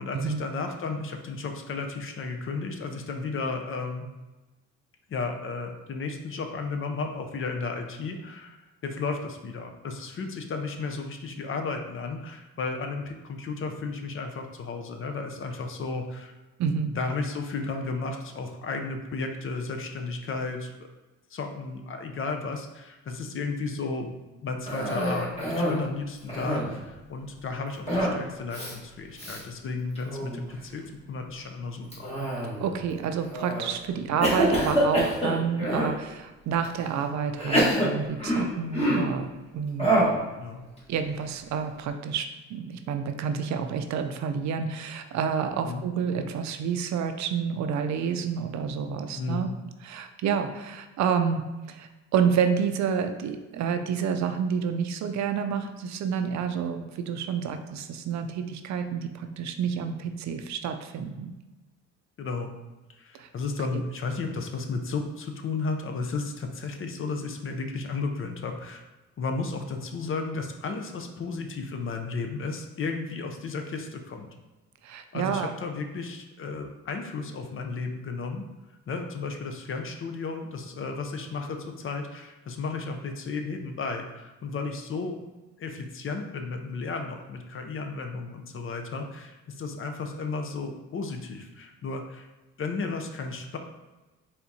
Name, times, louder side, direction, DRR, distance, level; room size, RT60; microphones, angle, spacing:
voice 1, 0.0-4.1 5.1-16.3 16.8-20.9 21.3-32.1 40.3-40.6 45.6-45.8 49.2-49.5 62.2-62.5 62.9-68.8 69.2-74.3 75.1-78.4 78.9-85.2 85.6-92.3 92.6-93.6, left 4 dB, 45° left, 5 dB, 0.6 m, -33 dB
voice 2, 16.6-16.9 32.6-39.3 39.5-40.0 40.9-49.5 49.8-51.4 51.7-61.3 63.2-63.3 74.8-75.5, right 7 dB, 65° right, 7 dB, 0.5 m, -29 dB
Cough, 24.7-25.8 26.2-26.8 27.9-28.2 28.5-28.7 29.2-29.4 29.9-30.4 31.9-32.7 33.3-33.7 34.2-36.0 36.6-36.7 37.4-39.2 39.8-40.2, right 1 dB, 20° left, 1.5 m, -26 dB
4.3 x 3.6 x 2.7 m, 1.1 s
cardioid pair, 90°, 30 cm